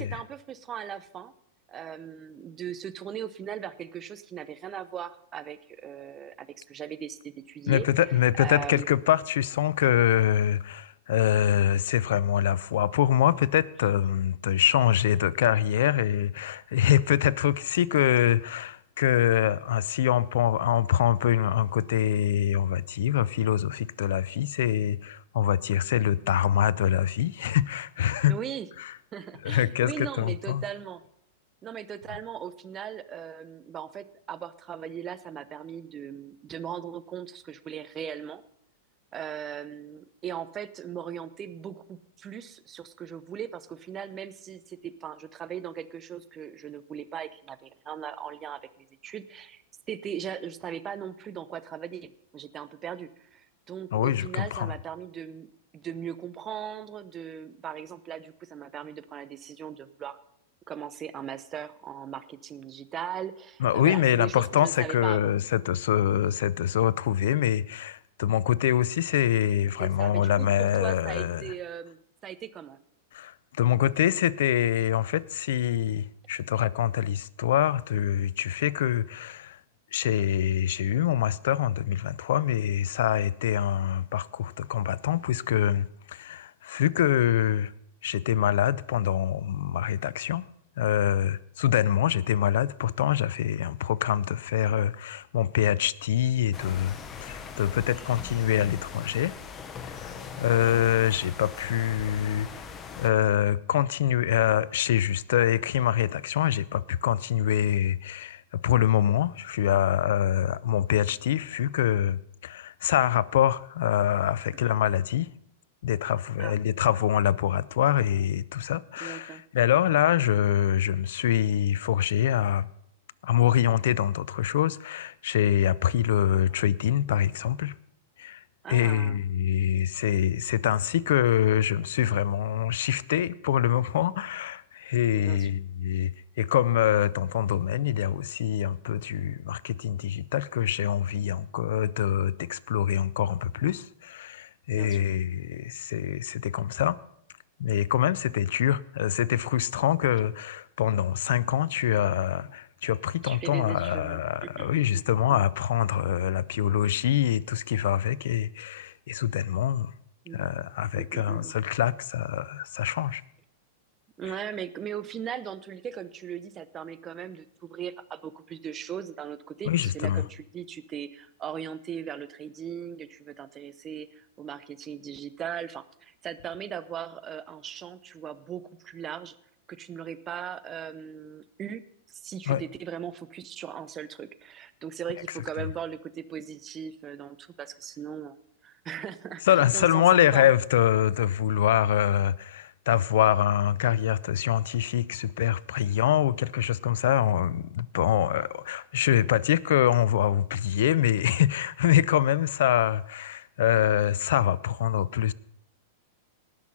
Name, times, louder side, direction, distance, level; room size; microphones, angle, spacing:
voice 1, 0.0-1.3 1.7-7.9 8.4-8.9 28.3-28.7 29.1-31.0 31.6-38.4 39.1-49.6 49.9-60.2 60.7-65.2 69.8-72.8 100.4-100.8 114.6-114.7 116.4-116.6 119.0-119.4 128.6-129.2 135.1-135.5 144.7-145.0 153.2-155.0 155.3-155.4 160.2-160.4 160.9-161.6 164.2-179.4 179.7-181.8 182.1-188.4 188.6-190.1 190.3-190.5 196.0-196.2, right 9 dB, 30° right, 0.8 m, -39 dB
voice 2, 7.7-28.3 28.8-28.9 29.4-30.6 53.9-54.7 63.6-71.5 73.1-79.6 79.9-87.7 88.0-90.5 90.8-99.4 99.9-102.5 103.0-115.3 115.8-122.7 123.2-127.7 128.2-128.4 128.7-147.0 147.6-159.9 160.3-163.2 169.7-170.3 182.5-182.6 185.6-185.7 189.5-205.3, left 11 dB, 70° left, 0.5 m, -25 dB
sound 1, 96.5-103.1, left 6 dB, 25° left, 1.0 m, -41 dB
19.0 x 6.3 x 5.5 m
hypercardioid pair, 105°, 0 cm